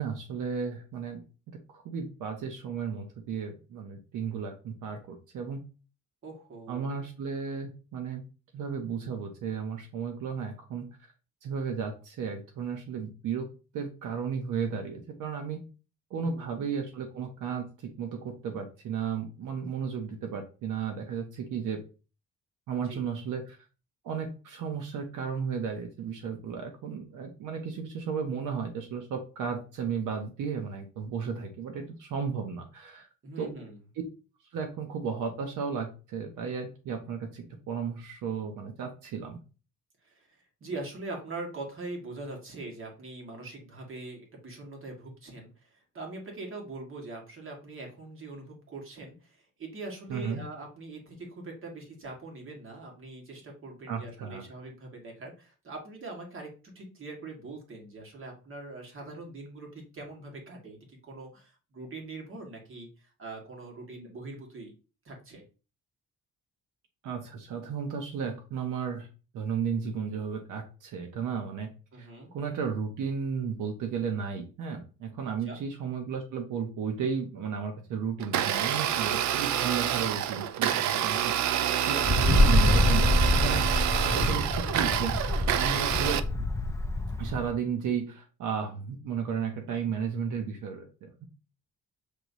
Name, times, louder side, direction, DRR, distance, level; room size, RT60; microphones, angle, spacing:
voice 1, 0.0-5.6 6.7-8.2 8.5-11.1 11.4-13.5 13.7-15.6 16.1-21.8 22.7-23.6 24.0-33.1 33.4-33.5 34.5-39.4 50.1-50.4 53.9-54.4 67.0-69.1 69.3-71.7 72.0-85.2 85.6-86.2 87.2-91.3, right 6 dB, 85° right, 4 dB, 0.9 m, -34 dB
voice 2, 6.2-7.0 16.2-16.7 22.8-23.0 33.2-33.8 40.0-64.7 65.0-65.4 71.9-72.3 75.4-75.6 83.8-84.3 89.6-89.8, right 2 dB, 45° right, 1 dB, 1.7 m, -42 dB
Domestic sounds home sounds, 78.2-86.2, right 10 dB, 70° right, 0.5 m, -27 dB
Wind, 82.0-87.5, left 1 dB, 10° left, 0.3 m, -25 dB
6.5 x 3.0 x 2.7 m, 0.34 s
cardioid pair, 135°, 31 cm